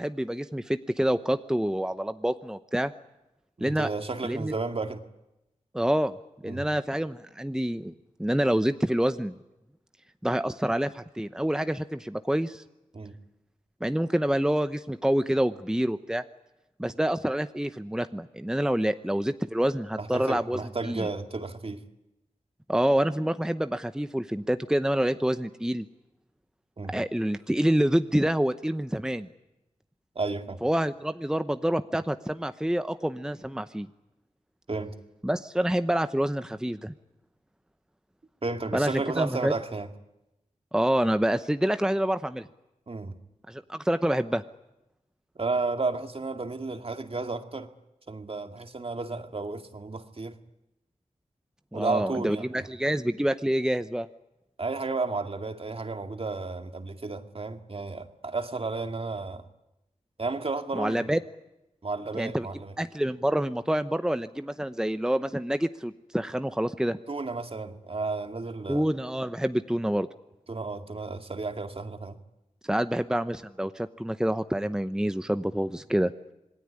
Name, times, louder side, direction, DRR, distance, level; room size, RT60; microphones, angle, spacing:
voice 1, 0.0-2.9 3.6-3.9 4.2-4.5 5.7-6.1 6.4-7.9 8.2-9.4 10.2-12.6 13.8-16.2 16.8-21.1 22.7-25.8 26.9-29.3 30.6-33.9 35.2-36.9 38.7-39.5 40.7-42.5 43.5-44.4 51.7-54.1 60.7-61.2 62.1-62.5 62.8-67.0 68.7-70.1 72.7-76.1, right 1 dB, 5° right, 10 dB, 0.9 m, -27 dB
voice 2, 3.6-5.0 6.4-6.7 12.9-13.1 20.0-21.8 26.8-26.9 30.2-30.6 34.7-35.0 38.4-39.9 42.9-43.2 45.4-47.7 48.1-50.4 51.7-52.7 54.6-59.4 60.2-61.1 61.8-62.7 67.1-68.9 70.5-72.2, right 3 dB, 50° right, 7 dB, 2.2 m, -32 dB
27.0 x 20.5 x 10.0 m, 0.93 s
wide cardioid pair, 65°, 13 cm